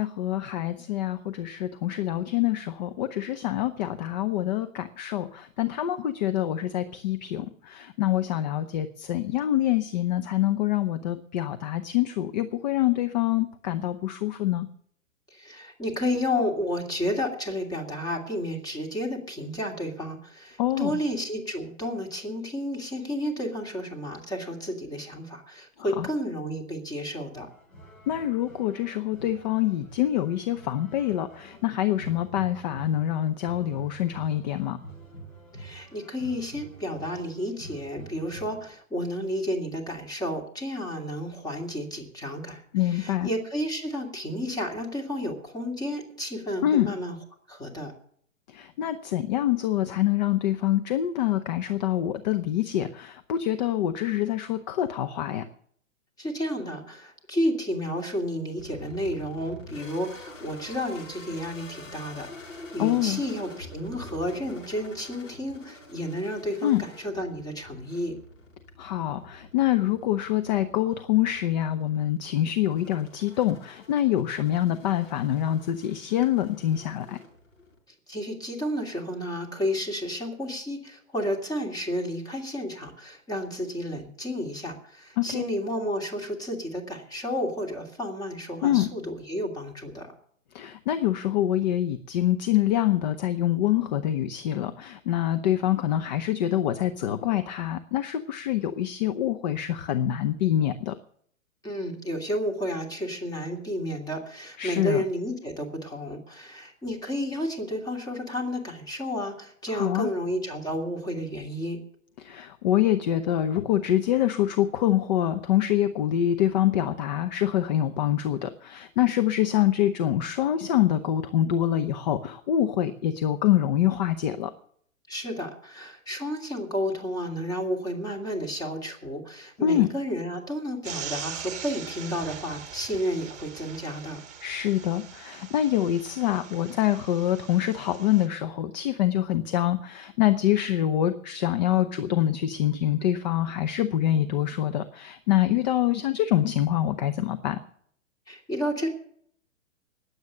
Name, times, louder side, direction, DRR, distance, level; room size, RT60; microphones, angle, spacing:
voice 1, 0.0-14.7 20.6-21.0 25.8-26.1 28.1-34.8 42.7-43.3 46.6-46.9 48.5-55.5 62.8-63.2 66.6-66.8 68.8-77.2 85.2-85.4 88.6-88.9 90.5-101.0 104.6-105.0 109.7-110.1 112.2-124.5 129.6-129.9 134.4-147.6, left 12 dB, 35° left, 10 dB, 0.8 m, -25 dB
voice 2, 15.3-27.5 35.6-47.2 47.5-47.9 56.2-68.1 78.1-90.1 101.6-111.8 125.1-134.2 148.3-148.9, equal, 10° left, 2 dB, 2.7 m, -31 dB
sound 1, 27.4-38.7, right 2 dB, 80° left, 6.0 m, -46 dB
sound 2, 58.6-77.8, left 1 dB, 65° left, 6.8 m, -47 dB
sound 3, 130.8-138.3, right 8 dB, 15° right, 1.9 m, -41 dB
20.0 x 8.2 x 6.4 m, 0.62 s
figure-of-eight pair, 120°, 40 cm